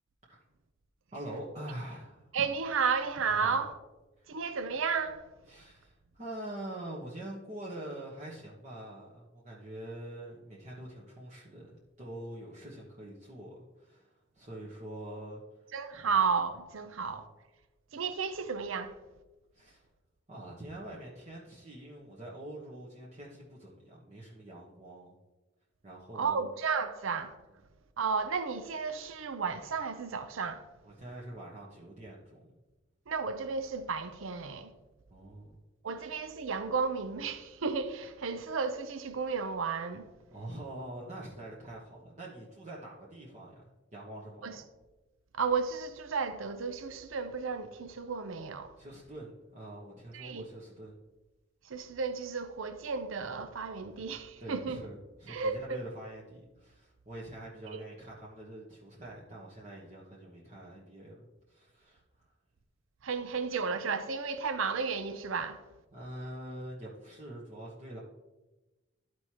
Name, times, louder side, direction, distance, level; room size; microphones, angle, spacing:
voice 1, 1.1-2.3 3.3-3.6 4.2-4.4 5.5-15.7 16.0-16.1 17.1-17.2 19.5-19.9 20.3-25.1 25.8-26.5 30.8-32.5 35.1-35.6 40.3-44.6 48.8-51.0 54.4-62.3 65.9-68.0, right 1 dB, 35° right, 1.1 m, -45 dB
voice 2, 2.3-3.7 4.3-5.3 15.7-17.3 17.9-19.0 26.1-27.3 28.0-30.7 33.1-34.7 35.8-40.1 44.4-44.6 45.3-48.8 50.1-50.5 51.6-54.9 55.3-55.8 57.7-57.8 63.0-65.6, right 5 dB, 85° right, 0.6 m, -33 dB
13.0 x 4.7 x 2.9 m
head